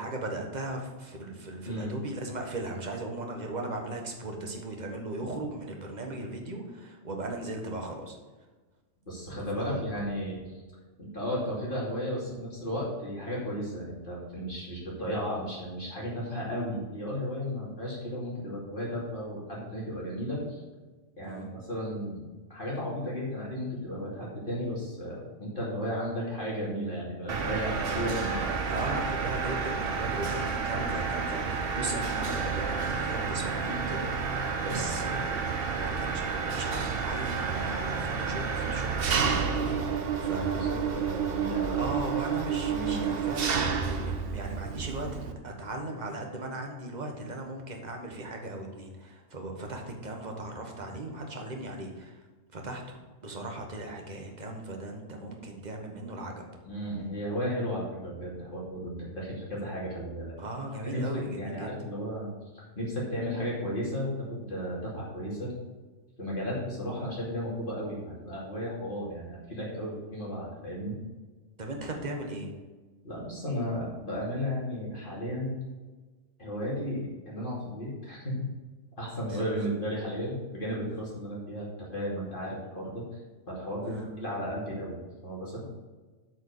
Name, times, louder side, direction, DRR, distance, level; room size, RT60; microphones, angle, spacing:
voice 1, 0.0-8.2 9.6-9.8 21.2-21.5 28.7-35.4 35.8-41.0 41.8-52.2 52.5-56.4 60.4-61.7 71.6-72.5 79.3-79.7 83.8-84.1, right 2 dB, 35° right, 2 dB, 1.4 m, -37 dB
voice 2, 9.1-10.6 11.0-20.6 21.2-28.6 40.2-41.8 42.7-43.1 56.6-60.3 60.8-61.1 61.4-62.3 62.8-65.5 66.2-70.9 73.0-75.6 76.4-78.4 79.0-81.7 81.9-83.0 83.5-85.6, equal, 40° left, -6 dB, 2.8 m, -34 dB
Mechanisms, 27.3-45.3, right 5 dB, 50° right, 1.0 m, -30 dB
8.3 x 5.1 x 6.7 m, 1.3 s
omnidirectional pair, 1.4 m